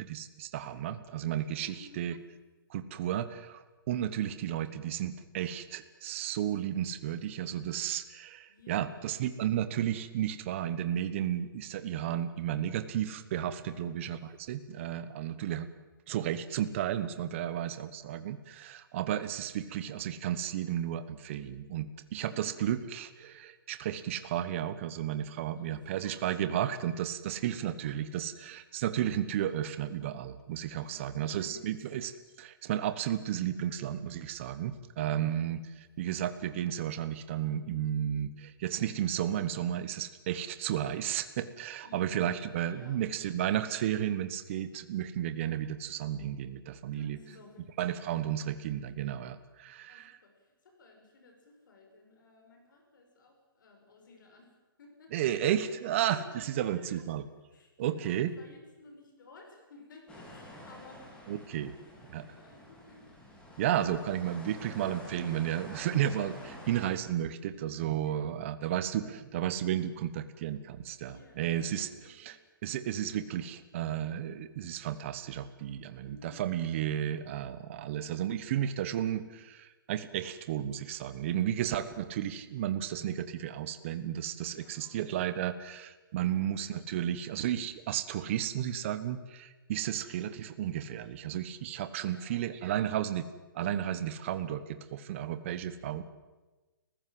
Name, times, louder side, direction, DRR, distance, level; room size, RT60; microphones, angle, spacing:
voice 1, 0.0-2.2 2.7-15.7 16.1-47.2 47.8-50.2 55.1-57.2 57.8-58.3 61.3-61.8 62.1-62.3 63.6-71.9 72.2-72.4 72.6-93.3 93.5-96.0, right 11 dB, 35° right, 11 dB, 1.1 m, -33 dB
voice 2, 1.6-2.0 8.5-9.0 13.6-14.0 22.3-22.6 25.5-26.3 27.4-28.1 30.8-31.9 34.9-35.3 41.8-43.0 46.9-48.4 49.9-55.2 55.9-57.0 57.5-63.1 68.0-68.4 71.1-72.9 76.0-76.4 84.4-85.1 85.3-85.4 86.2-86.6 92.0-92.5, left 3 dB, 60° left, 2 dB, 6.8 m, -56 dB
sound 1, 60.1-66.9, left 1 dB, 10° left, 4.2 m, -48 dB
30.0 x 15.5 x 7.8 m, 1.2 s
hypercardioid pair, 165°, 12 cm